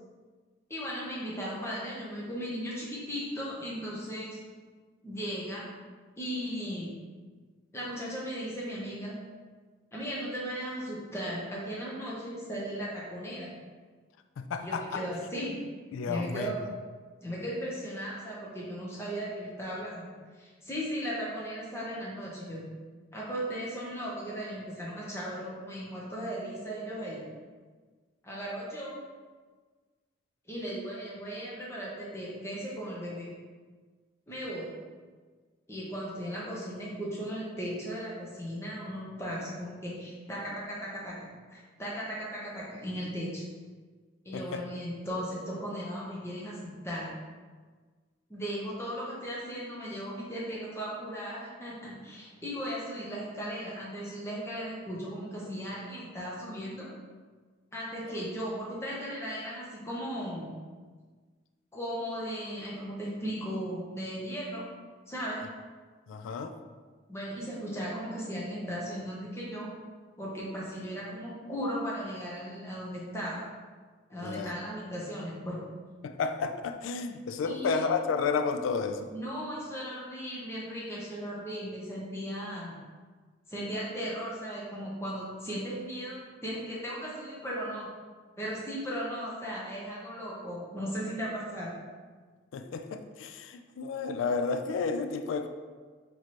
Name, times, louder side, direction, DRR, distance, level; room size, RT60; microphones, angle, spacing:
voice 1, 0.7-4.4 5.0-5.7 6.2-6.9 7.7-9.2 9.9-13.5 14.6-15.5 16.1-16.6 17.2-20.1 20.4-22.6 23.1-27.2 28.2-29.0 30.5-33.3 34.3-34.7 35.7-43.4 44.2-47.1 48.3-56.9 57.7-60.5 61.7-64.6 65.1-65.5 67.1-69.7 70.2-73.4 74.1-75.6 77.5-77.7 79.1-82.8 83.5-87.9 88.4-91.8, equal, 15° left, -6 dB, 0.8 m, -37 dB
voice 2, 14.5-15.1 15.9-16.5 44.3-44.6 66.1-66.5 74.2-74.5 76.0-79.1 92.5-95.5, left 5 dB, 90° left, 7 dB, 0.3 m, -31 dB
3.1 x 3.0 x 4.1 m, 1.5 s
head